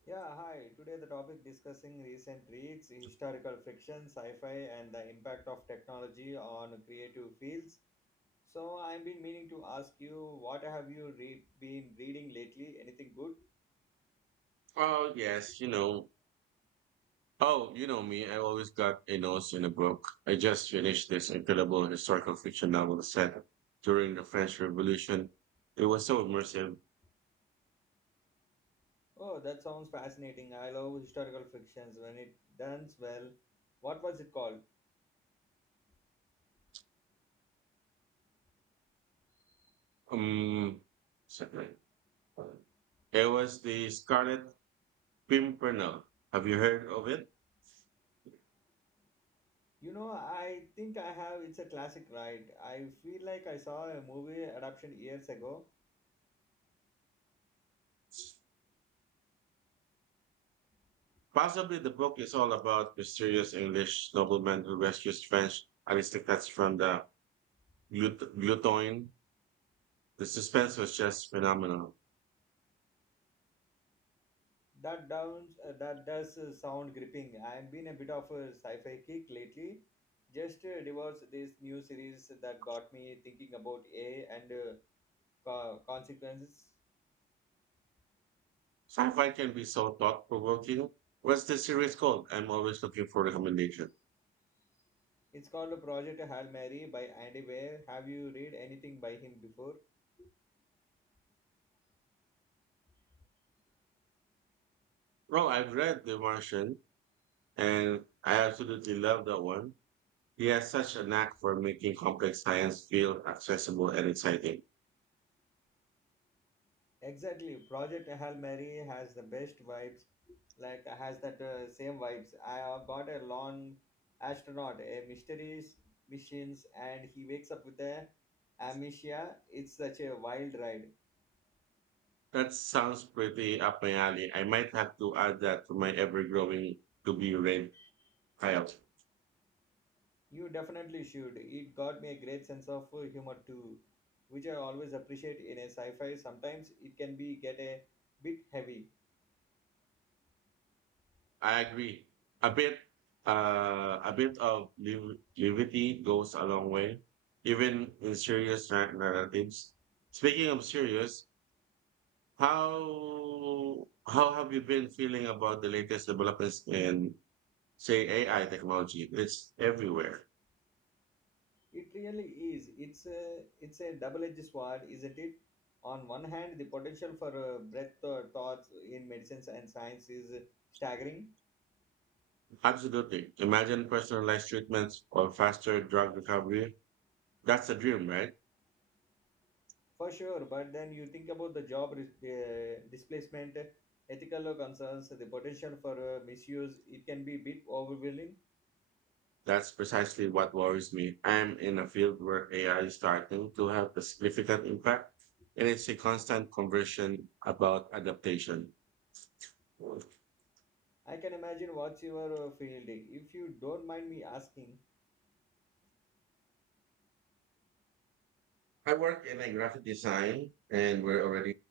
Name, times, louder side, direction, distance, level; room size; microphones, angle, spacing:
voice 1, 0.1-7.8 8.5-13.4 29.2-33.3 33.8-34.6 49.8-55.6 58.2-58.3 74.7-79.8 80.3-84.8 85.5-86.6 95.3-99.8 100.2-100.3 117.0-123.8 124.2-125.7 126.1-128.1 128.6-130.9 137.7-137.9 140.3-143.8 144.3-147.8 148.2-148.9 171.7-175.4 175.8-180.5 180.8-181.3 190.0-193.7 194.1-198.4 211.1-214.8, left 2 dB, 15° left, 1.9 m, -44 dB
voice 2, 14.8-16.1 17.4-23.4 23.8-25.3 25.8-26.8 40.1-40.8 41.3-41.8 42.4-42.6 43.1-44.5 45.3-46.0 46.3-47.2 58.1-58.3 61.3-67.1 67.9-69.1 70.2-71.9 88.9-90.9 91.2-93.9 105.3-106.8 107.6-109.7 110.4-114.6 132.3-136.8 137.0-137.7 138.4-138.8 151.4-152.0 152.4-152.8 153.3-157.0 157.4-159.7 160.1-161.2 162.4-167.1 167.8-170.2 182.6-186.7 187.4-188.3 199.5-205.1 205.6-208.7 209.8-210.1 218.9-221.5, right 13 dB, 80° right, 0.6 m, -32 dB
6.8 x 6.4 x 6.8 m
cardioid pair, 90°, 20 cm